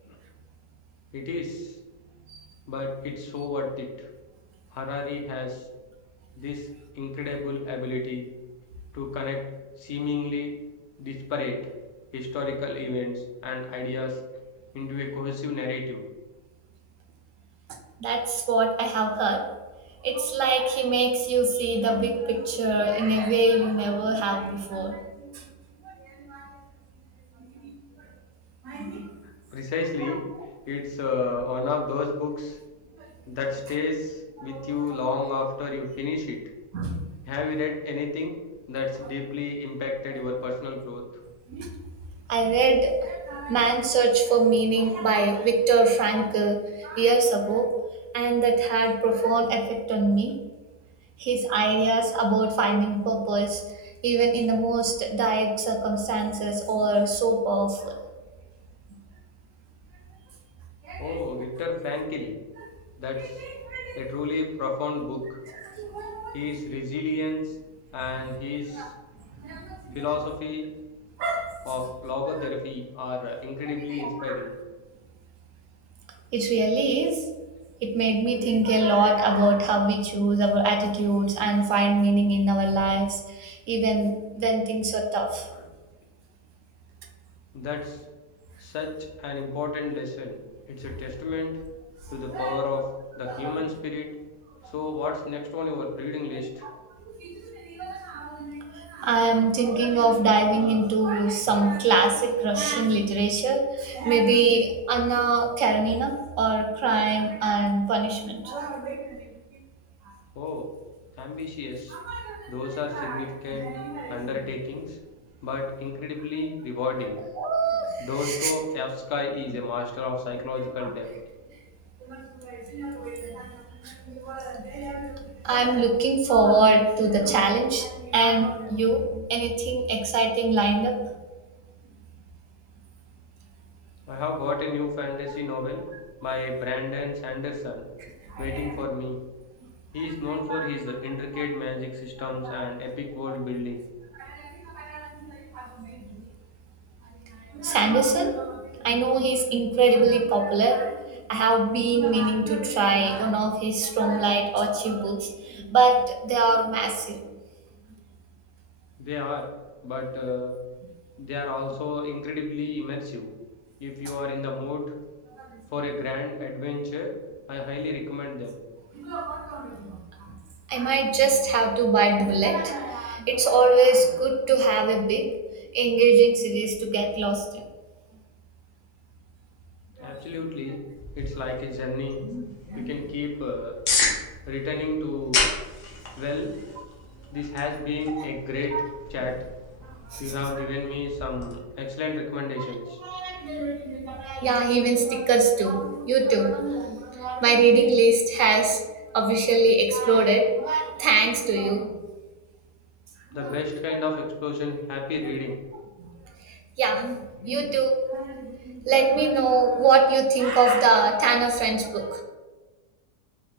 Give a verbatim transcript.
It is, but it's so worth it. Harari has this incredible ability to connect seemingly disparate historical events and ideas into a cohesive narrative. That's what I have heard. It's like he makes you see the big picture in a way you never have before. Precisely, it's uh, one of those books that stays with you long after you finish it. Have you read anything that's deeply impacted your personal growth? I read Man's Search for Meaning by Viktor Frankl years ago, and that had profound effect on me. His ideas about finding purpose, even in the most dire circumstances, are so powerful. Oh, Viktor Frankl. That's a truly profound book. His resilience and his philosophy of logotherapy are incredibly inspiring. It really is. It made me think a lot about how we choose our attitudes and find meaning in our lives, even when things are tough. That's such an important lesson. It's a testament to the power of the human spirit. So, what's next on your reading list? I am thinking of diving into some classic Russian literature, maybe Anna Karenina or Crime and Punishment. Oh, ambitious. Those are significant undertakings, but incredibly rewarding. Dostoevsky is a master of psychological depth. I'm looking forward to the challenge. And you, anything exciting lined up? I have got a new fantasy novel by Brandon Sanderson waiting for me. He is known for his intricate magic systems and epic world building. Sanderson? I know he's incredibly popular. I have been meaning to try one of his Stormlight Archie books, but they are massive. They are, but uh, they are also incredibly immersive. If you are in the mood for a grand adventure, I highly recommend them. I might just have to bite the bullet. It's always good to have a big, engaging series to get lost in. Absolutely, it's like a journey you can keep uh, returning to. Well, this has been a great chat. You have given me some excellent recommendations. Yeah, even stickers too. You too. My reading list has officially exploded thanks to you. The best kind of explosion, happy reading. Yeah, you too. Let me know what you think of the Tanner French book.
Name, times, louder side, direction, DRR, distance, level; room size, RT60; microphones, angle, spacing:
voice 1, 1.1-1.8 2.7-4.1 4.7-5.6 6.3-6.7 6.9-8.3 8.9-9.4 9.8-10.5 11.0-11.6 12.1-14.2 14.7-16.0 29.5-30.2 30.7-32.6 33.3-36.4 37.3-38.4 38.7-41.0 61.0-62.4 63.0-63.4 64.0-65.4 66.3-67.5 67.9-68.9 69.9-70.7 71.6-74.6 85.5-85.6 87.5-88.0 88.6-88.9 89.2-90.4 90.7-91.6 92.1-92.8 93.2-94.1 94.7-96.6 110.3-110.7 111.2-112.0 112.5-113.7 114.1-115.0 115.4-117.2 118.0-121.1 134.1-135.8 136.2-137.9 138.4-139.2 139.9-143.8 159.0-159.5 159.8-160.5 161.2-163.3 163.8-164.9 165.7-167.1 167.5-168.6 180.0-180.8 181.1-183.8 184.5-185.4 186.2-186.6 187.3-188.7 189.1-189.4 190.2-193.0 203.3-205.6 206.9-207.7, left 4 dB, 65° left, 2 dB, 0.7 m, -31 dB
voice 2, 18.0-19.4 20.0-25.4 25.8-25.9 26.3-26.5 27.6-27.7 28.6-29.0 34.4-35.0 36.7-37.0 41.5-41.7 42.3-47.7 48.1-50.3 51.2-57.9 60.8-61.1 63.2-64.0 65.5-66.4 68.8-68.9 69.4-70.0 71.2-71.5 74.0-74.4 76.3-77.2 77.8-85.5 92.1-92.6 93.3-93.5 94.6-94.7 96.6-96.7 97.1-109.3 111.9-112.5 112.9-113.2 113.5-114.2 117.4-118.5 120.8-120.9 122.0-130.9 138.3-138.7 140.2-140.7 141.3-141.4 142.4-142.6 144.2-146.2 147.5-151.0 151.3-157.2 165.4-165.6 168.9-170.4 170.7-175.3 175.7-177.6 180.0-180.2 180.6-180.7 188.1-188.3 188.7-188.8 189.8-190.6 193.0-198.8 199.1-202.0 203.3-203.5 206.0-206.1 206.5-207.0 207.5-212.2, right 3 dB, 70° right, 3 dB, 0.8 m, -23 dB
sound 1, 181.0-191.5, left 4 dB, 80° left, 1.3 m, -32 dB
4.8 x 2.1 x 3.0 m, 1.2 s
omnidirectional pair, 1.7 m